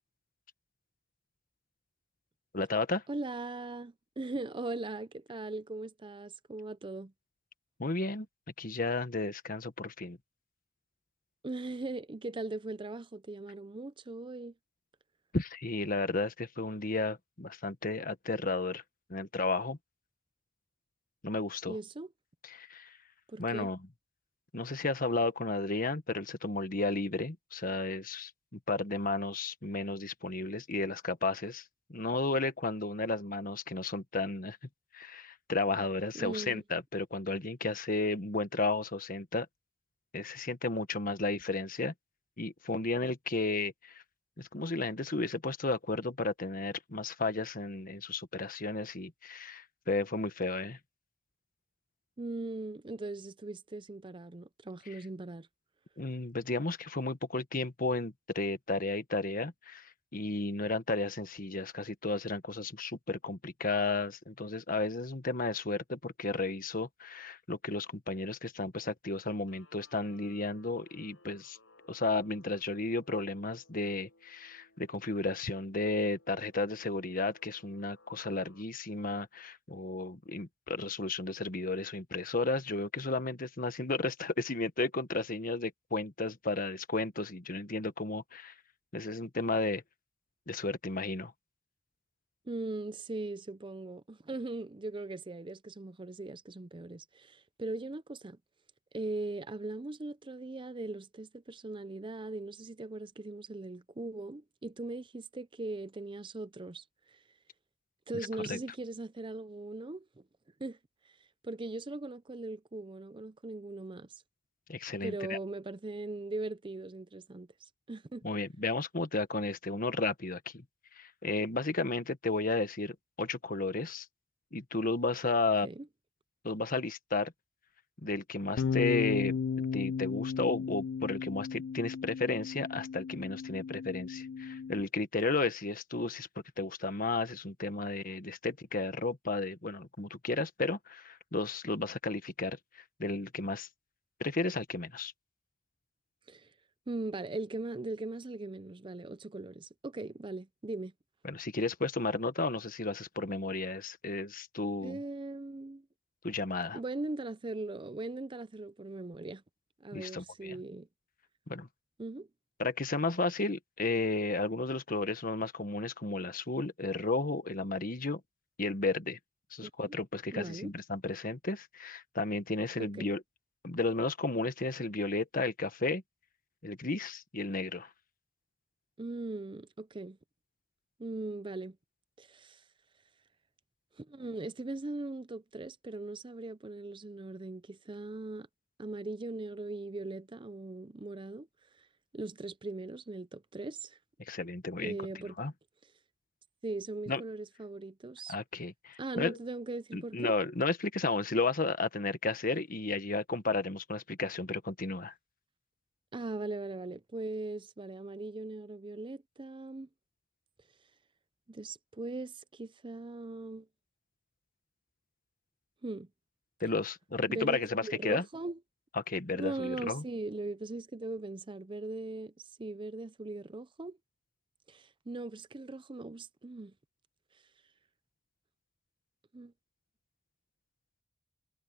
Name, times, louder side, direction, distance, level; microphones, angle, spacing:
voice 1, 2.5-3.0 7.8-8.3 8.6-10.2 15.3-18.8 19.1-19.8 21.2-21.7 22.4-23.0 23.4-23.8 24.5-31.6 31.9-34.6 34.9-39.5 40.1-41.9 42.4-43.9 44.4-50.8 56.0-71.6 71.9-88.5 88.9-89.8 90.5-91.3 108.5-108.6 114.7-115.4 118.2-120.6 121.0-124.1 124.5-125.7 126.4-127.3 128.0-129.4 129.7-136.3 136.6-143.7 144.2-145.1 151.2-155.0 156.2-156.8 159.9-160.6 161.5-161.7 162.6-168.2 168.6-169.2 169.5-173.2 173.6-176.0 176.6-177.9 194.2-195.0 195.4-195.5 197.1-197.2 198.3-199.4 199.9-205.1 216.6-218.2 218.9-220.0, left 3 dB, 45° left, 1.4 m, -33 dB
voice 2, 3.1-7.1 11.4-14.5 21.7-22.1 23.3-23.7 36.1-36.6 52.2-55.5 92.5-98.4 98.9-107.2 108.1-110.1 110.6-110.8 111.0-111.1 111.4-114.2 115.0-118.2 125.6-125.9 146.3-146.5 146.9-150.9 154.8-155.8 156.7-159.4 159.8-160.9 162.0-162.3 169.6-169.9 170.3-170.7 172.8-173.1 179.0-180.2 181.0-181.8 182.2-182.6 184.0-188.5 188.8-191.5 191.8-191.9 192.1-194.0 194.8-195.4 196.6-198.4 199.0-200.3 206.1-209.9 211.5-213.7 215.8-216.1 217.3-218.6 219.3-224.0 224.7-226.7 229.3-229.5, right 2 dB, 25° right, 0.5 m, -40 dB
Guitar, 69.2-78.6, left 2 dB, 85° left, 7.6 m, -63 dB
Bass guitar, 128.6-134.8, left 6 dB, 65° left, 0.3 m, -35 dB
head